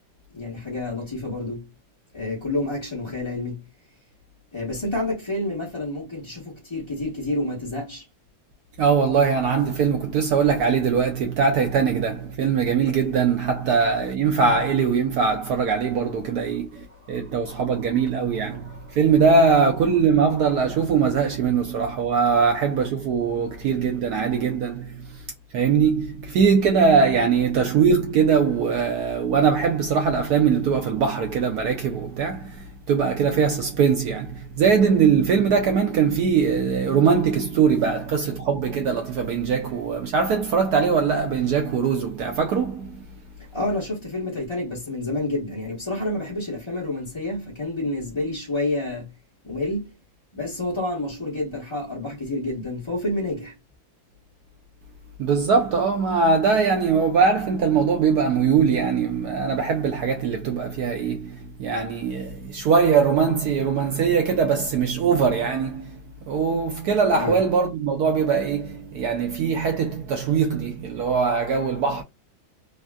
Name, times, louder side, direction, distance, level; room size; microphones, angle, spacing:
voice 1, 0.3-1.7 2.1-3.7 4.5-8.1 16.9-18.0 18.5-19.0 23.5-23.6 43.5-49.2 49.4-50.0 50.3-53.5 67.2-67.4, left 2 dB, 30° left, 0.5 m, -29 dB
voice 2, 8.8-25.2 25.5-43.0 55.2-66.0 66.3-72.0, right 6 dB, 70° right, 0.9 m, -21 dB
3.3 x 2.4 x 2.2 m
omnidirectional pair, 2.1 m